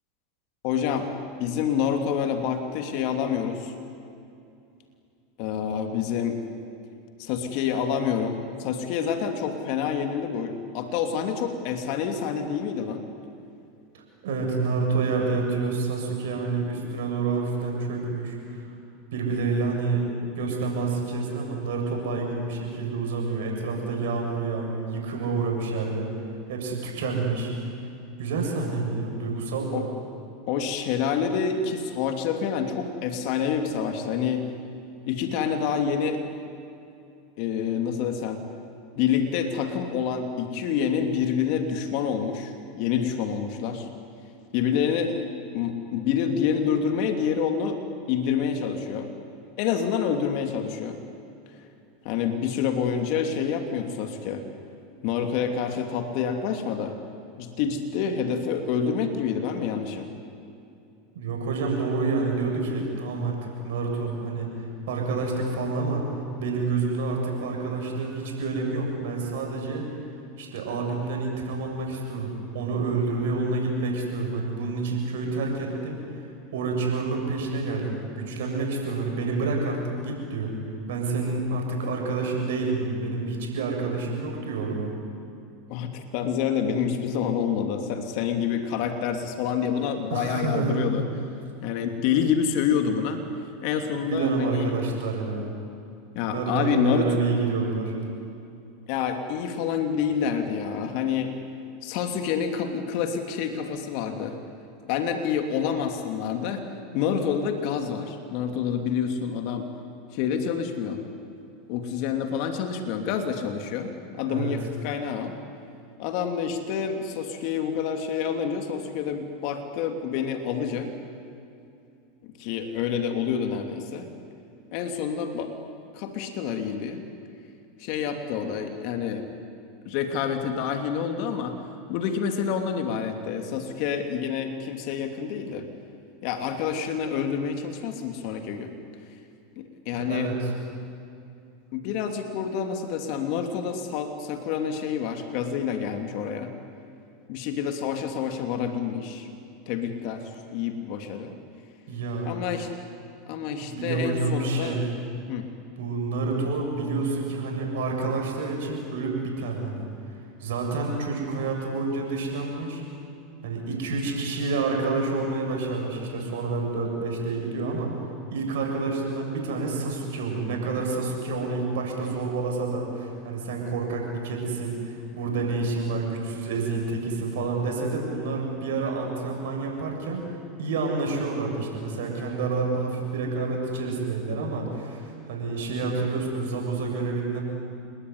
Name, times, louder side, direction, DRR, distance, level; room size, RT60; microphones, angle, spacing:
voice 1, 0.6-1.1 1.4-3.7 5.4-6.4 7.2-13.0 29.7-29.9 30.5-34.5 35.1-36.2 37.4-38.4 38.9-43.9 44.5-45.2 45.5-47.8 48.1-49.1 49.6-51.0 52.0-54.4 55.0-56.9 57.4-60.1 85.7-91.0 91.6-93.2 93.6-94.7 96.1-97.2 98.9-101.3 101.8-104.4 104.9-106.6 106.9-109.7 110.1-111.0 111.7-115.4 116.0-120.9 122.2-124.1 124.7-125.5 125.9-127.0 127.8-129.3 129.8-131.6 131.9-135.7 136.2-138.7 139.6-140.3 141.7-146.5 147.3-149.3 149.7-151.3 152.2-152.7 153.3-154.8 155.3-155.4, left 7 dB, 60° left, 5 dB, 2.9 m, -27 dB
voice 2, 14.2-18.6 19.1-26.1 26.5-27.5 28.2-29.8 61.1-66.0 66.4-69.8 70.4-76.0 76.5-80.5 80.9-84.9 90.1-90.8 94.0-95.6 96.2-97.9 114.3-114.5 139.9-140.5 151.9-152.3 153.6-154.9 155.8-162.8 163.4-167.9 168.3-180.2 180.6-187.4, right 3 dB, 75° right, 1 dB, 7.3 m, -28 dB
29.0 x 21.0 x 9.9 m, 2.6 s
hypercardioid pair, 95°, 0 cm